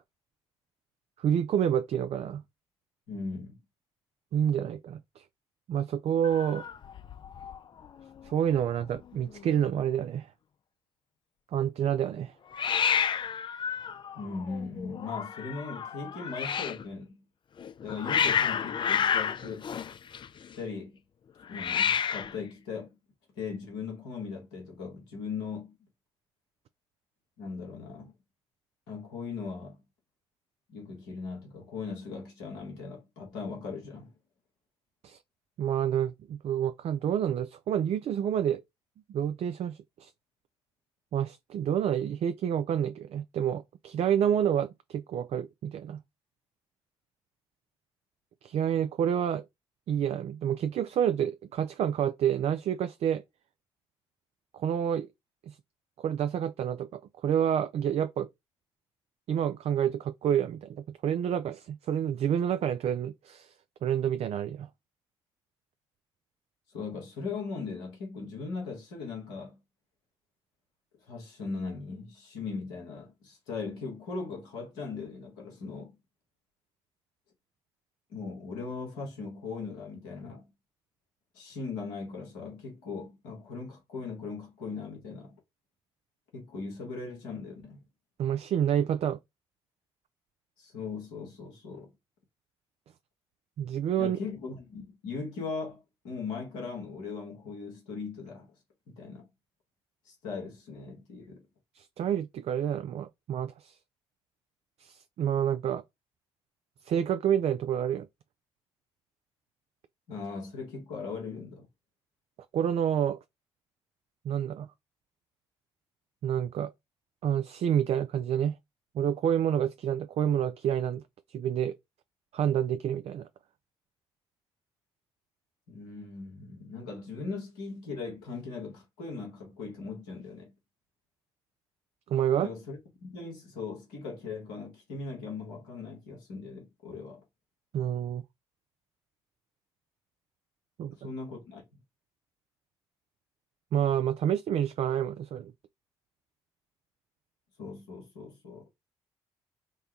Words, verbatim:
振り込めばっていうのかな。うん。いいんじゃないかなっていう。まあそこを、そういうのをなんか見つけるのもあれだよね。アンテナだよね。うんうんうん。まあ、それも経験もありそうだけど、だから、よく使ったり、うん、使ったり来た、来て、自分の好みだったりとか、自分の、なんだろうな、あ、こういうのはよく着るなとか、こういうのすぐ飽きちゃうなみたいなパターンわかるじゃん。まあ、だわかんどうなんだそこまで、言うとそこまでローテーションし、しまあ、知って、どうなの平均がわかんないけどね。でも、嫌いなものは結構わかるみたいな。嫌い、これはいいや。でも結局そういうのって価値観変わって何周かして、この、しこれダサかったなとか、これはややっぱ今考えるとかっこいいやみたいな。やっぱトレンドだからね。それの自分の中でトレンド、トレンドみたいなのあるよ。そう、だからそれを思うんだよな。結構自分の中ですぐなんか、ファッションの何趣味みたいなスタイル、結構コロが変わっちゃうんだよね。だからその、もう俺はファッションはこういうのだみたいな芯がないからさ、結構、あ、これもかっこいいな、これもかっこいいな、みたいな。結構揺さぶられちゃうんだよね。まあ、芯ないパターン。そうそうそうそ自分う。いや、は、結構、勇気はもう前からもう俺はもうこういうストリートだ、みたいなスタイルっすねっていう。スタイルっていうかあれだよ。まあ、まあ、私まあなんか、性格みたいなところあるよ。ああ、それ結構現れるんだ。心の、なんだ、なんか、あの芯みたいな感じだね。俺はこういうものが好きなんだ、こういうものが嫌いなんだって自分で判断できるみたいな。うーん、なんか自分の好き嫌い関係なくかっこいいものはかっこいいと思っちゃうんだよね。お前だからがそれ本当にそう、好きか嫌いかは着てみなきゃあんま分かんない気がするんだよね、俺は。うーん、そうか。そんなことない。まあまあ試してみるしかないもんね、それって。そうそうそうそ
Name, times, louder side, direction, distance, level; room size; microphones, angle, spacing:
voice 1, 1.2-2.4 4.3-5.2 5.7-6.6 8.2-10.3 11.5-12.3 35.0-35.2 35.6-38.6 39.1-40.1 41.1-46.0 48.4-49.4 49.9-53.2 54.5-55.1 55.4-55.6 56.0-58.3 59.3-63.5 63.8-64.7 88.2-89.2 93.6-94.2 101.7-103.8 104.8-105.8 106.8-108.1 112.5-113.2 114.2-114.7 116.2-116.7 117.2-118.6 118.9-121.0 121.3-121.8 122.3-123.3 132.1-132.5 137.7-138.2 140.8-140.9 143.7-145.5, right 9 dB, 55° right, 0.4 m, -28 dB
voice 2, 3.1-3.6 14.1-17.1 17.8-19.7 20.5-21.0 21.5-22.9 23.3-25.8 27.4-28.1 28.9-29.8 30.7-34.1 66.7-69.6 71.1-76.0 78.1-80.4 81.3-85.3 86.3-87.8 90.6-91.9 94.0-98.5 98.9-99.3 100.0-101.4 110.1-111.7 125.7-130.5 132.4-137.2 140.9-141.6 147.6-148.7, left 4 dB, 85° left, 1.5 m, -39 dB
Hiss, 6.2-7.6 7.8-8.3 8.6-8.7 8.8-9.5 12.5-16.8 17.6-20.5 21.5-22.4, left 8 dB, 40° left, 0.4 m, -30 dB
4.2 x 2.2 x 3.6 m
hypercardioid pair, 50°, 13 cm